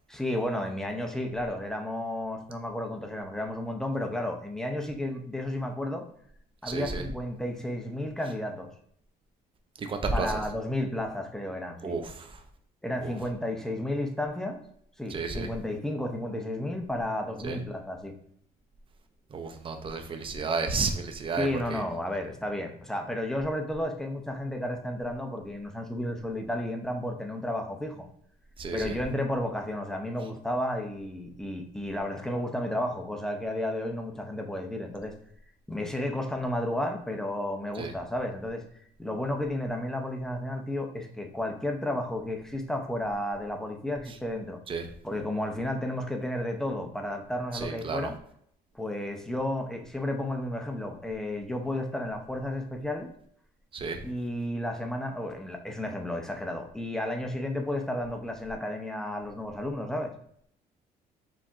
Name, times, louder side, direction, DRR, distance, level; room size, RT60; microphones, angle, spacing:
voice 1, 0.1-6.1 6.6-8.7 10.1-12.0 12.8-14.6 15.0-18.2 21.4-28.1 28.7-35.1 35.7-38.6 39.0-44.6 45.0-48.2 48.7-53.1 54.0-60.1, left 1 dB, 5° left, 3 dB, 0.8 m, -32 dB
voice 2, 6.6-7.0 9.8-10.4 11.8-12.4 13.0-13.2 15.1-15.5 17.4-17.6 19.3-21.8 28.6-29.0 37.8-37.9 44.7-44.9 47.5-48.1 53.7-54.0, right 4 dB, 30° right, 6 dB, 0.7 m, -32 dB
4.8 x 2.8 x 3.6 m, 0.68 s
cardioid pair, 110°, 17 cm